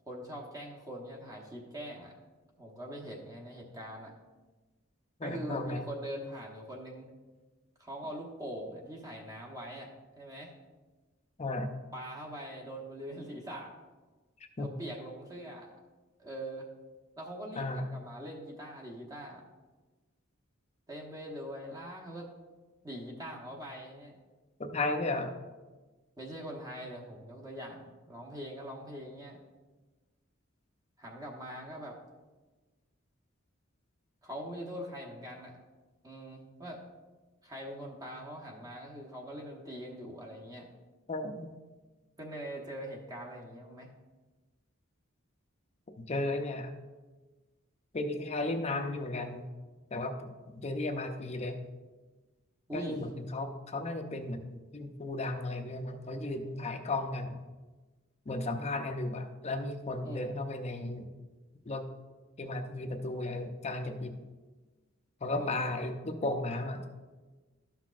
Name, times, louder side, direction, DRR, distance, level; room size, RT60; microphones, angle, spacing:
voice 1, 0.1-2.1 2.6-4.1 5.2-7.1 7.8-9.9 10.2-10.5 11.9-13.7 14.6-15.8 16.2-16.7 17.2-19.4 20.9-22.3 22.8-24.2 26.2-29.4 31.0-32.0 34.2-35.6 36.0-36.8 37.4-40.7 42.2-43.9 52.7-53.0 60.0-60.3 65.3-65.6, equal, 15° right, -2 dB, 0.9 m, -42 dB
voice 2, 5.2-5.8 11.4-11.7 14.6-14.7 17.6-17.9 24.6-25.3 41.1-41.5 46.0-46.7 47.9-49.5 49.9-50.3 50.5-51.6 52.7-57.4 58.3-61.1 61.7-61.9 62.4-64.1 65.2-66.9, left 2 dB, 30° left, 6 dB, 0.6 m, -34 dB
12.5 x 5.9 x 2.5 m, 1.3 s
head